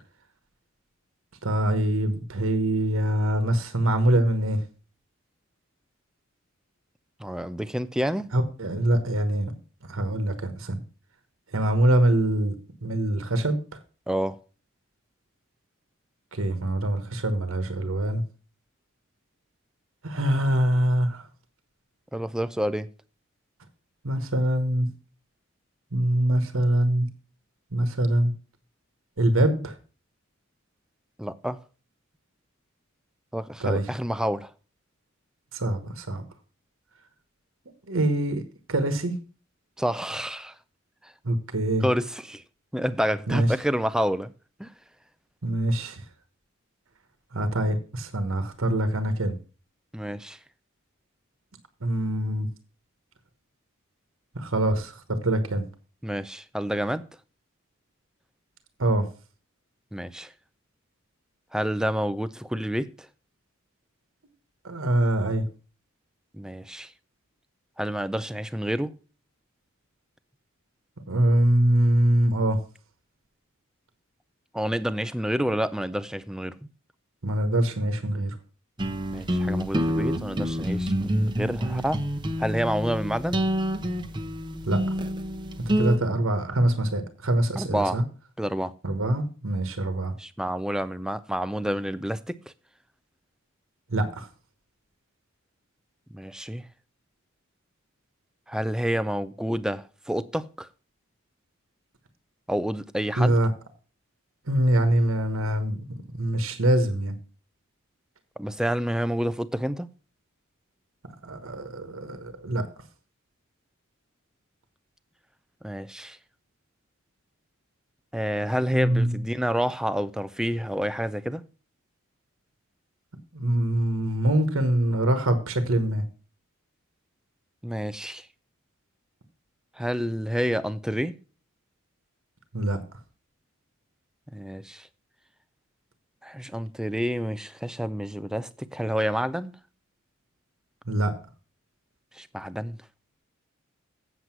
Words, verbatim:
طيب هي مثلا معمولة من ايه؟ اديك انت يعني. أو لا يعني، هقول لك أنا مثلا، هي معمولة من ال- من الخشب. اه. اوكي، معمولة من الخشب، ملهاش ألوان. آه، يلا فضلك سؤالين. مثلا، مثلا، مثلا، الباب. لا. خلاص، اخر طيب، اخر محاولة. صعبة صعبة. ايه، كراسي. صح. اوكي. كرسي. انت عرفتها في ماشي اخر محاولة. ماشي. اه طيب، استنى هختار لك انا كده. ماشي. أمم، خلاص اخترت لك كده. ماشي، هل ده جماد؟ اه. ماشي. هل ده موجود في كل بيت؟ آه، ايوه. ماشي. هل ما نقدرش نعيش من غيره؟ أمم، اه. هو نقدر نعيش من غيره ولا لا ما نقدرش نعيش من غيره؟ ما نقدرش نعيش من غيره. ماشي، حاجة موجودة في البيت وما نقدرش نعيش من غيرها. هل هي معمولة من معدن؟ لا. انت كده ت- اربع خمس مسائل، خمس اسئله صح؟ أربعة كده، أربعة. اربعه، ماشي اربعه. مش معمولة من المع... معمولة من البلاستيك؟ لا. ماشي. هل هي موجودة في أوضتك أو أوضة أي حد؟ لا، يعني ما ما مش لازم يعني. بس هل هي موجودة في أوضتك أنت؟ آه، لا. ماشي. آه، هل هي مم، بتدينا راحة أو ترفيه أو أي حاجة زي كده؟ مم، ممكن راحة بشكل ما. ماشي. هل هي أنتريه؟ لا. ماشي. مش أنتريه، مش خشب، مش بلاستيك، هل هي معدن؟ لا. مش معدن.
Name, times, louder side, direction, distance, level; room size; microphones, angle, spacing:
voice 1, 1.4-4.6 8.3-9.5 9.9-10.8 11.5-12.5 12.8-13.8 16.3-18.2 20.0-21.3 24.0-24.9 25.9-27.1 27.7-28.3 29.2-29.7 33.6-33.9 35.5-36.2 37.9-38.4 38.7-39.1 41.2-41.9 43.3-43.5 45.4-46.0 47.3-49.3 51.8-52.5 54.3-55.7 58.8-59.1 64.6-65.4 71.1-72.6 77.2-78.4 84.6-84.8 85.7-88.0 88.8-90.1 93.9-94.3 103.2-103.5 104.5-107.2 111.2-112.6 118.7-119.2 123.3-126.0 132.5-132.8 140.9-141.1, right 1 dB, 80° right, 1.2 m, -24 dB
voice 2, 7.2-8.3 14.1-14.4 22.1-22.9 31.2-31.6 33.3-34.5 39.8-40.5 41.0-41.1 41.8-42.4 42.7-44.3 44.6-44.7 49.9-50.4 56.0-57.0 59.9-60.3 61.5-62.9 66.4-66.9 67.8-68.9 74.5-76.5 79.1-82.0 82.4-83.4 87.6-88.0 88.4-88.7 90.2-92.4 96.1-96.7 98.5-100.7 102.5-103.4 108.4-109.9 115.6-116.2 118.1-121.4 127.6-128.3 129.8-131.1 134.3-134.9 136.2-139.5 142.1-142.8, equal, 5° right, 0.4 m, -28 dB
sound 1, 78.8-86.0, equal, 20° right, 0.7 m, -27 dB
8.1 x 7.7 x 5.9 m
head